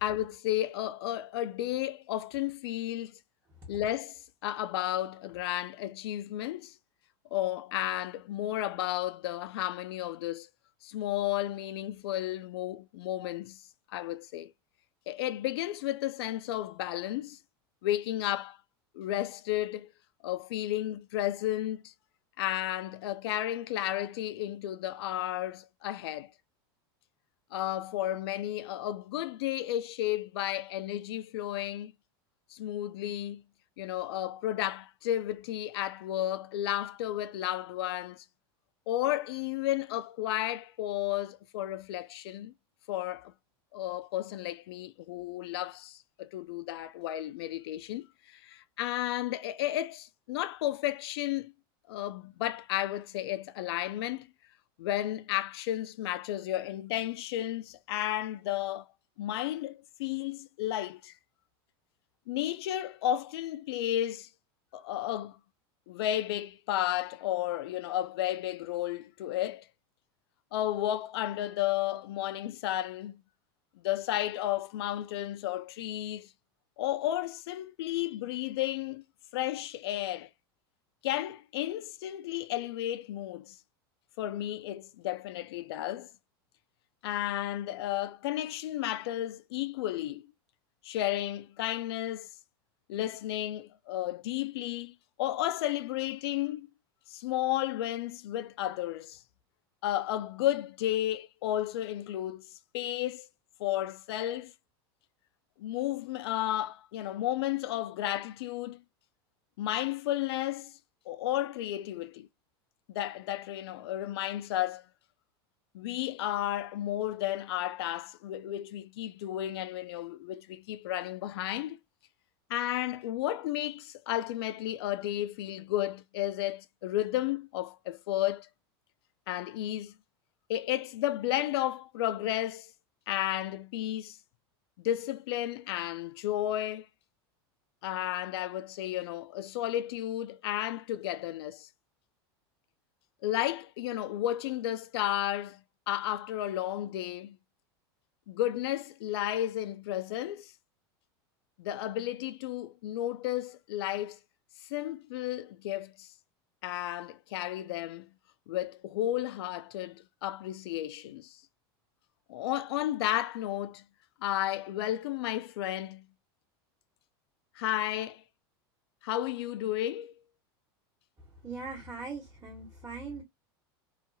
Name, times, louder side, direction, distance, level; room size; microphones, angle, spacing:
voice 1, 0.0-3.2 3.7-6.8 7.3-10.5 10.8-13.6 13.9-14.5 15.1-17.4 17.8-18.6 18.9-19.9 20.2-21.9 22.4-26.3 27.5-31.9 32.5-33.4 33.8-38.2 38.9-42.5 42.9-43.3 43.7-51.5 51.9-54.3 54.8-58.9 59.2-61.1 62.3-64.3 64.7-65.4 65.9-69.7 70.5-73.2 73.8-76.3 76.8-79.0 79.3-80.3 81.0-83.6 84.2-86.1 87.0-90.3 90.8-92.3 92.9-96.7 97.1-99.2 99.8-103.3 103.6-104.5 105.6-108.8 109.6-110.7 111.1-112.3 112.9-114.8 115.7-121.8 122.5-128.5 129.3-129.9 130.5-132.7 133.1-134.2 134.8-136.9 137.8-141.7 143.2-145.6 145.9-147.4 148.3-150.5 151.6-154.2 154.7-156.1 156.6-158.1 158.5-161.4 162.3-163.8 164.2-166.0 167.6-168.2 169.0-170.1, left 13 dB, 80° left, 0.4 m, -33 dB
voice 2, 171.4-173.2, right 4 dB, 20° right, 1.2 m, -40 dB
2.8 x 2.4 x 2.6 m
supercardioid pair, 120°, 13 cm